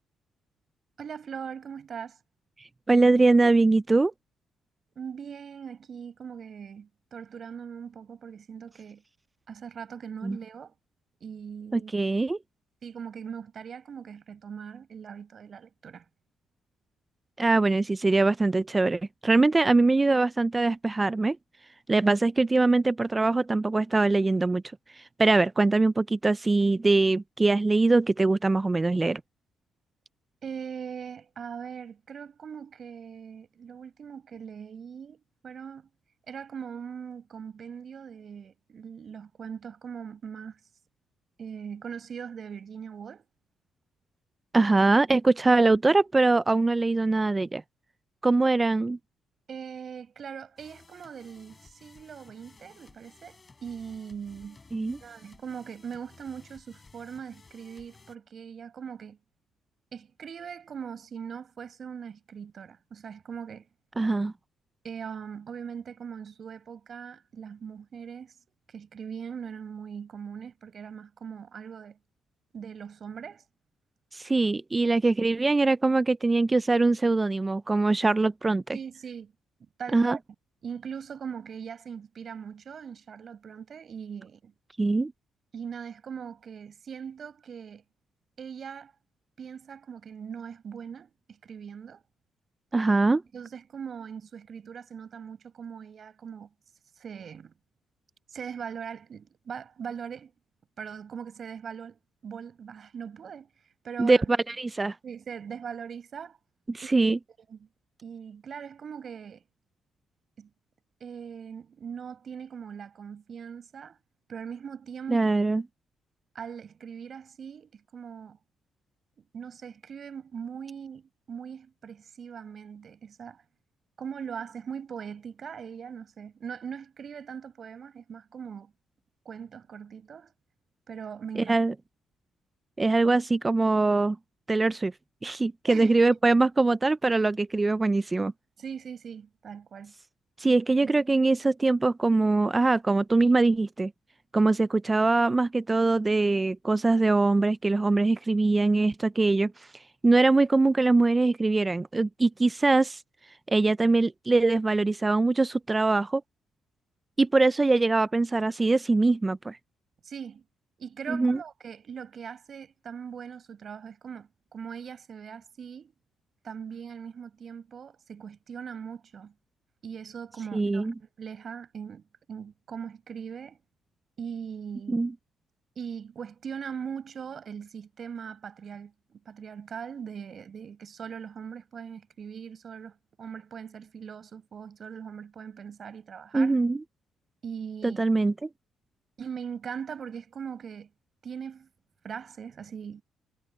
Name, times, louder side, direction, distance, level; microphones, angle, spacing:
voice 1, 1.0-2.2 4.9-9.0 9.5-10.7 11.2-11.9 12.8-16.0 30.4-35.9 36.3-40.6 41.4-43.3 49.5-54.6 55.0-59.2 59.9-63.7 64.8-68.3 68.7-72.0 72.5-73.4 74.8-75.0 78.7-79.3 79.8-80.2 80.6-84.5 85.5-87.8 88.4-88.9 89.4-92.0 93.3-96.5 97.0-97.5 98.3-100.3 100.8-103.5 103.8-104.2 105.0-106.4 106.8-107.1 107.5-107.7 108.0-109.4 110.4-110.5 111.0-114.0 114.3-115.3 116.3-118.4 119.3-123.4 124.0-128.7 129.2-130.3 130.9-131.6 135.7-135.9 138.6-139.9 160.0-160.4 160.8-165.9 166.4-169.3 169.8-173.6 174.2-175.1 175.7-186.6 187.4-188.0 189.2-190.9 191.2-191.7 192.0-193.0, right 7 dB, 50° right, 6.8 m, -40 dB
voice 2, 2.6-4.1 10.2-10.4 11.7-12.4 17.4-21.4 21.9-24.6 25.0-29.2 44.5-47.6 48.2-49.0 54.7-55.0 64.0-64.3 74.1-78.8 79.9-80.2 84.8-85.1 92.7-93.2 104.0-105.0 106.7-107.2 115.1-115.6 131.4-131.7 132.8-134.2 134.5-134.9 135.2-138.3 140.4-143.9 144.3-149.7 150.0-153.0 153.5-156.2 157.2-159.6 161.1-161.4 170.5-170.9 174.9-175.1 186.3-186.8 187.8-188.5, right 3 dB, 20° right, 0.4 m, -23 dB
sound 1, 50.6-58.1, left 3 dB, 25° left, 6.5 m, -56 dB
cardioid pair, 90°, 0 cm